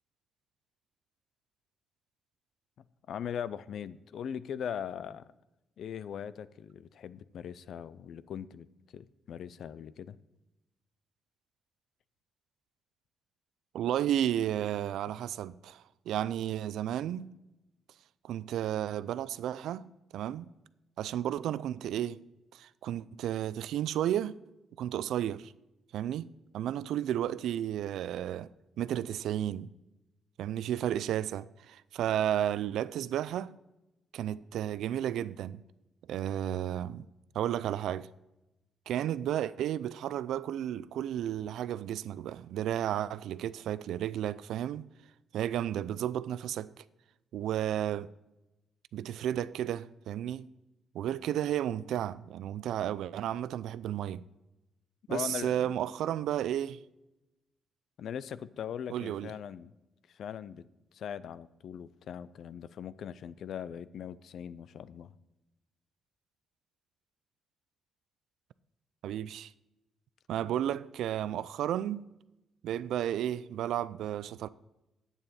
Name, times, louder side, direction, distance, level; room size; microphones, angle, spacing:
voice 1, 3.1-5.2 5.8-8.7 8.9-10.2 55.1-55.7 58.0-59.7 60.1-60.7 60.9-65.1, left 8 dB, 60° left, 0.4 m, -40 dB
voice 2, 13.7-17.3 18.2-19.8 20.1-20.5 21.0-22.2 22.5-24.3 24.8-25.5 25.9-26.3 26.5-28.5 28.8-29.7 30.4-33.5 34.1-35.6 36.1-37.1 37.3-38.1 38.9-44.9 45.3-46.7 47.3-48.1 48.9-50.5 50.9-54.2 55.1-56.8 58.9-59.3 69.0-69.5 70.3-72.1 72.6-74.5, right 11 dB, 80° right, 0.4 m, -33 dB
10.5 x 9.0 x 4.2 m
cardioid pair, 165°, 0 cm